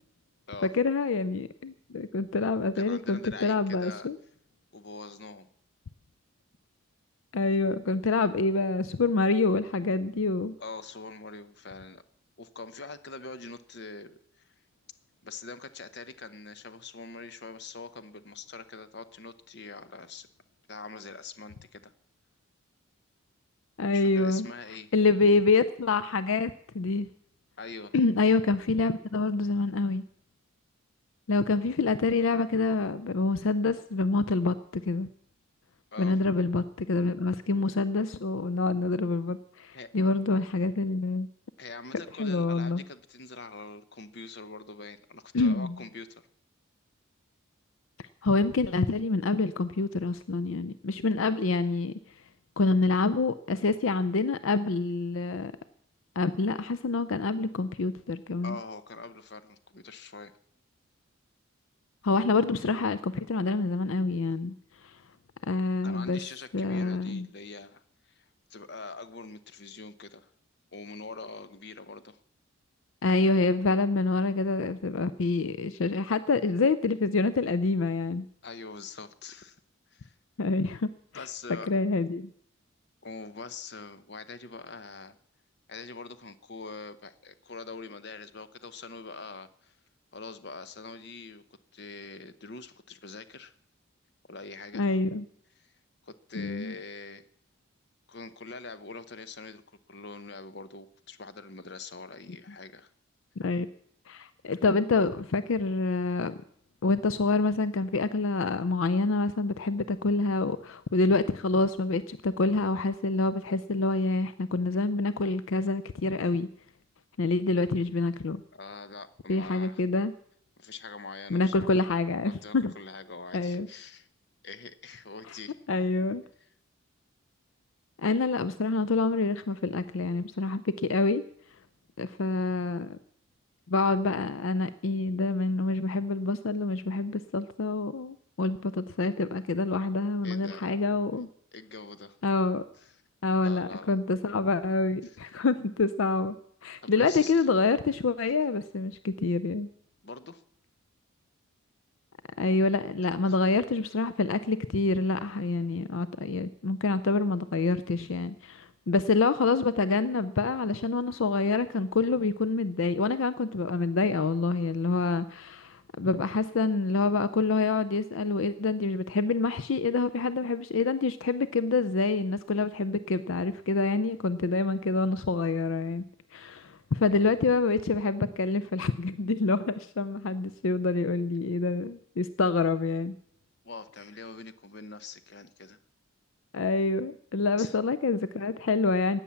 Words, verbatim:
اه. فاكرها يعني؟ كنت بلعب اتاري، احنا كنا كنت دراعين بتلعب كده بس. وبوظناهم. ايوه، كنت بتلعب ايه بقى؟ سوبر ماريو والحاجات دي و... اه سوبر ماريو فعلا. وكان في واحد كده بيقعد ينط، بس ده ما كانش اتاري، كان شبه سوبر ماريو شويه، بس هو كان بالمسطره كده تقعد تنطي على س- بتاع عامله زي الاسمنت كده. مش فاكر ايوه، اسمها ايه. اللي بي... بيطلع حاجات دي. ايوه. ايوه، كان في لعبة كده برضه زمان قوي. لو كان في في الاتاري لعبة كده بمسدس بموت البط كده. اه. بنضرب البط كده، بنبقى ماسكين مسدس ونقعد نضرب البط. هي دي برضه من الحاجات اللي هي عامة كانت كل حلوة الألعاب دي والله. كانت بتنزل على الكمبيوتر برضه باين، أنا كنت بلعب على الكمبيوتر. هو يمكن الاتاري من قبل الكمبيوتر اصلا، يعني مش من قبل يعني. كنا بنلعبه اساسي عندنا قبل. قبل، لا، حاسه ان هو كان قبل الكمبيوتر كمان. اه هو كان قبل فعلا الكمبيوتر شوية. هو احنا برضو بصراحه الكمبيوتر عندنا من زمان قوي يعني. كان آه عندي الشاشة بس الكبيرة آه دي اللي هي بتبقى أكبر من التلفزيون كده، ومن ورا كبيرة برضه. ايوه، هي فعلا من ورا كده بتبقى في شاشه حتى زي التلفزيونات القديمه يعني. أيوه بالظبط. ايوه، بس فاكراها دي. وبس. وإعدادي بقى، إعدادي برضه كان كو... كورة دوري مدارس بقى وكده، وثانوي بقى خلاص بقى. ثانوي دي كنت دروس، مكنتش بذاكر ولا أي حاجة. ايوه. كنت مم. كان كلها لعب. أولى وتانية ثانوي دول كل- كلهم لعب برضه، مكنتش بحضر المدرسة ولا أي حاجة. ايوه. طب انت فاكر آه، وانت صغير مثلا كان في أكلة معينة مثلا بتحب تاكلها و... ودلوقتي خلاص ما بقتش بتاكلها، او حاسس اللي هو بتحس اللي هو يا احنا كنا زمان بناكل كذا كتير قوي، احنا ليه دلوقتي مش بناكله؟ آه لا، في حاجة ما كده؟ مفيش حاجة معينة بناكل كل بصراحة. حاجة يعني. كنت باكل كل حاجة وعادي. ايوه. ايه وانتي؟ ايوه. انا لا، بصراحة انا طول عمري رخمة في الاكل يعني، بصراحة بيكي قوي. ف بقعد بقى انقي ده منه، مش بحب البصل ومش بحب الصلصة و... والبطاطساية تبقى كده لوحدها من ايه غير ده؟ حاجة و... ايه الجو ده؟ او او لا لا، لا. كنت صعبة قوي. كنت صعبة. دلوقتي كده بس اتغيرت شوية بس مش كتير يعني. برضو. ايوه، لا لا، ما اتغيرتش بصراحة في الاكل كتير، لا يعني, أعت... يعني ممكن اعتبر ما اتغيرتش يعني. بس اللي هو خلاص بتجنب بقى، علشان وانا صغيرة كان كله بيكون متضايق، وانا كمان كنت ببقى متضايقة والله، اللي هو ببقى حاسه ان اللي هو بقى كله هيقعد يسأل وايه ده انتي مش بتحبي المحشي، ايه ده هو في حد ما بيحبش، ايه ده انتي مش بتحبي الكبده، ازاي الناس كلها بتحب الكبده، عارف كده يعني، كنت دايما كده وانا صغيره يعني. فدلوقتي بقى مبقتش بحب اتكلم في الحاجات دي، اللي هو عشان محدش يفضل يقول لي ايه ده، يستغرب يعني. واو، بتعمليها ما بينك وبين نفسك يعني كده. ايوه، لا بس والله كانت ذكريات حلوه يعني.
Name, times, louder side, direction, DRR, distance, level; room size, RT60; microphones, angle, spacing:
voice 1, 0.7-4.2 7.3-10.5 23.8-24.5 24.9-27.1 27.9-30.0 31.3-35.1 36.0-41.3 42.2-42.8 45.3-45.7 48.2-51.9 52.6-55.5 56.2-58.6 62.0-64.5 64.8-65.0 65.5-66.2 66.5-67.3 73.0-78.2 80.4-81.3 81.7-82.3 94.7-95.2 96.3-96.7 103.4-103.7 104.1-106.3 106.8-116.5 117.2-118.4 119.3-120.1 121.3-122.7 123.3-123.7 125.7-126.2 128.0-131.2 132.0-133.0 133.7-141.3 142.2-142.6 143.2-146.4 146.6-149.7 152.4-176.0 176.3-183.1 186.5-189.2, left 3 dB, 75° left, 14 dB, 0.5 m, -27 dB
voice 2, 2.7-4.1 4.7-5.5 10.6-12.0 12.4-14.5 15.2-20.3 20.7-21.9 23.9-24.9 27.6-27.9 35.9-36.2 39.7-39.9 41.6-46.2 58.4-60.3 65.8-67.8 68.1-70.3 70.7-72.2 78.4-79.6 79.9-80.1 81.1-81.7 83.0-85.2 85.7-89.8 90.1-91.4 91.7-93.5 94.3-94.9 95.6-95.7 96.1-97.3 98.1-102.9 118.5-119.8 120.6-121.7 122.4-124.1 124.4-125.6 140.2-140.7 141.5-142.2 142.8-142.9 143.4-143.9 145.0-145.1 146.8-147.5 150.0-150.4 153.2-153.4 183.6-185.8 187.6-187.8, left 4 dB, 55° left, 13 dB, 0.8 m, -43 dB
16.0 x 9.9 x 7.1 m, 0.68 s
head